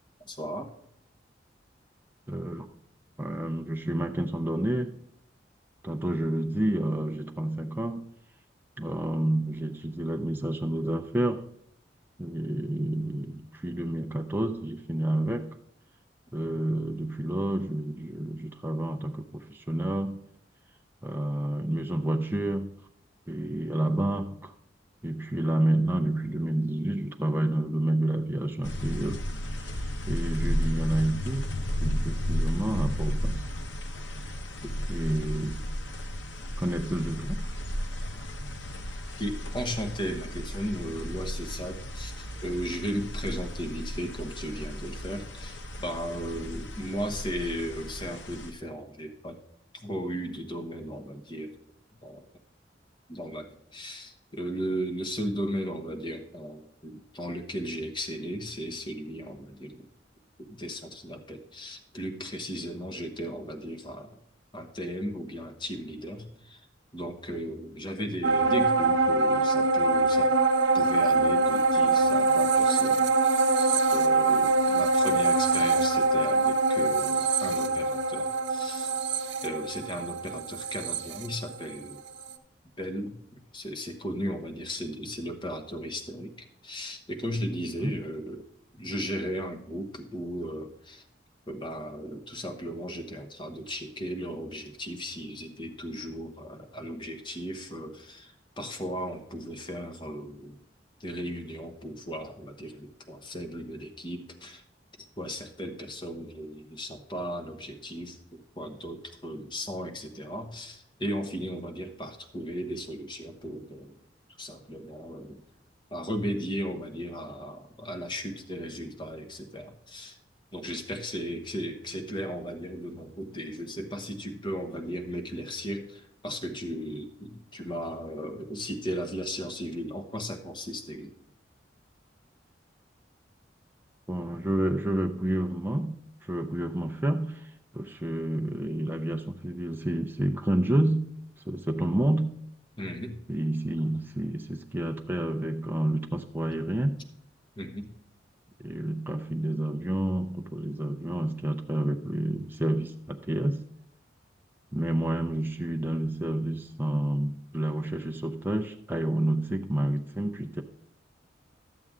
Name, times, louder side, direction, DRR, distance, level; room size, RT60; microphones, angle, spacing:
voice 1, 0.2-0.7 39.2-49.4 49.7-51.5 52.0-52.2 53.1-59.9 60.4-64.1 64.5-66.6 66.9-70.3 70.7-73.4 73.9-78.9 79.4-82.0 82.8-83.1 83.5-86.4 86.6-88.4 88.8-91.0 91.5-100.6 101.0-104.6 105.2-114.0 114.4-115.4 115.9-120.2 120.5-131.1 142.8-143.2 147.6-147.9, equal, 25° left, 5 dB, 1.1 m, -36 dB
voice 2, 2.3-2.7 3.2-4.9 5.8-8.1 8.8-11.5 12.2-15.5 16.3-20.2 21.0-22.7 23.3-24.5 25.0-29.2 29.6-31.5 31.8-33.4 34.9-35.7 36.6-37.5 87.8-88.0 134.1-141.1 141.4-142.4 143.3-147.0 148.6-153.7 154.7-160.6, right 1 dB, 10° right, 4 dB, 0.5 m, -29 dB
sound 1, 28.6-48.5, equal, 80° left, 1.0 m, -33 dB
sound 2, 68.2-81.9 82.3-82.4, right 3 dB, 80° right, 0.8 m, -24 dB
12.0 x 7.7 x 3.6 m, 0.69 s
head